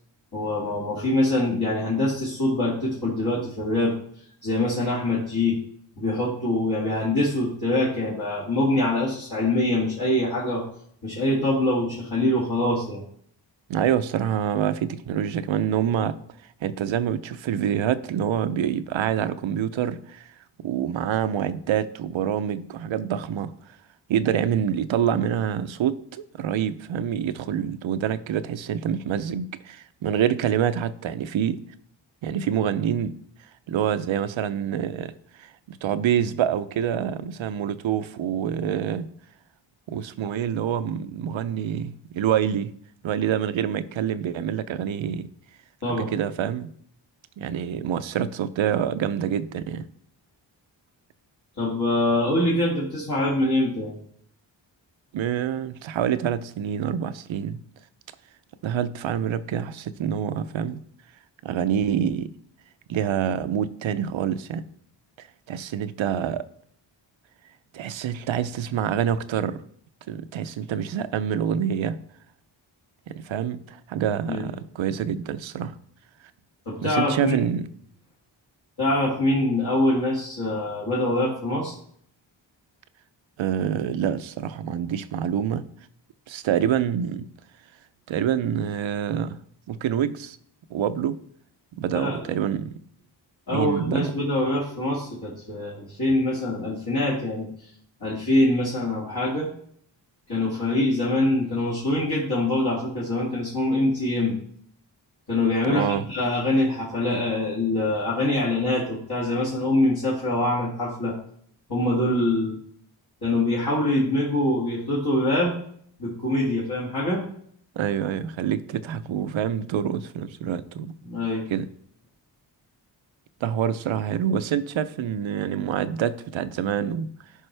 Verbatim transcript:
هو ما ما في مثلا يعني هندسة الصوت بقت تدخل دلوقتي في الراب، زي مثلا أحمد جي، وبيحطوا يعني بيهندسوا التراك، يعني بقى مبني على أسس علمية، مش أي حاجة، مش أي طبلة وشخاليل وخلاص يعني. ايوه الصراحه بقى في تكنولوجيا كمان ان هما، انت زي ما بتشوف في الفيديوهات اللي هو بيبقى قاعد على كمبيوتر ومعاه معدات وبرامج وحاجات ضخمه، يقدر يعمل يطلع منها صوت رهيب، فاهم؟ يدخل ودنك كده تحس انت متمزج من غير كلمات حتى. يعني في يعني في مغنيين اللي هو زي مثلا آه، بتوع بيز بقى وكده، مثلا مولوتوف و واسمه ايه اللي هو المغني الوايلي. الوايلي ده من غير ما يتكلم بيعمل لك اغاني، حاجة طبعا. كده، فاهم؟ يعني مؤثرات صوتية جامدة جدا يعني. طب آه، قول لي كده، أنت بتسمع راب من إمتى يعني؟ من حوالي ثلاث سنين أربع سنين دخلت في عالم الراب كده، حسيت إن هو فاهم أغانيه ليها مود تاني خالص يعني. تحس إن أنت تحس إن أنت عايز تسمع أغاني أكتر، تحس إن أنت مش زهقان من الأغنية، يعني فاهم؟ حاجة كويسة جدا الصراحة. طب بس أنت تعرف شايف مين إن تعرف مين أول ناس آه، بدأوا راب في مصر؟ آه لا الصراحة ما عنديش معلومة، بس تقريبا تقريبا آه ممكن ويجز وابلو بدأوا لا، تقريبا. مين أول ناس بدأ؟ بدأوا راب في مصر كانت في ألفين مثلا، ألفينات يعني، ألفين مثلا أو حاجة. كانوا فريق زمان، كانوا مشهورين جدا برضه على فكرة، زمان كان اسمهم ام تي ام. كانوا بيعملوا حتى اه أغاني الحفلات، أغاني إعلانات وبتاع، زي مثلا أمي مسافرة وأعمل حفلة. هم دول كانوا بيحاولوا يدمجوا، يخلطوا الراب بالكوميديا، فاهم حاجة؟ ايوه ايوه، خليك تضحك وفاهم ترقص في نفس الوقت أيوة. وكده. ده حوار الصراحة حلو. بس انت شايف ان يعني المعدات بتاعت زمان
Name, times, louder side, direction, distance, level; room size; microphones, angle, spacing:
voice 1, 0.3-3.9 4.4-5.6 6.0-10.6 11.0-13.0 45.8-46.1 51.6-54.0 74.3-74.4 76.7-77.4 78.8-81.7 91.9-92.2 93.5-97.5 98.0-99.5 100.3-104.4 105.3-111.1 111.7-112.6 113.2-115.6 116.0-117.2 121.0-121.5, left 1 dB, 55° left, 2.2 m, -24 dB
voice 2, 13.7-16.2 16.6-20.3 20.6-23.5 24.1-31.6 32.2-33.1 33.7-35.1 35.4-39.1 39.9-42.7 43.0-45.3 45.9-46.7 47.4-49.9 55.1-57.6 58.6-60.8 61.4-62.3 62.9-64.6 65.5-66.4 67.7-69.6 70.1-72.0 73.1-75.7 76.8-77.7 83.4-85.6 86.3-87.3 88.1-89.4 89.7-90.4 90.7-91.2 91.8-92.8 93.5-94.1 105.7-106.1 117.8-121.0 121.5-121.7 123.4-127.1, right 9 dB, 90° right, 0.6 m, -26 dB
11.0 x 5.3 x 3.3 m
cardioid pair, 70°, 45 cm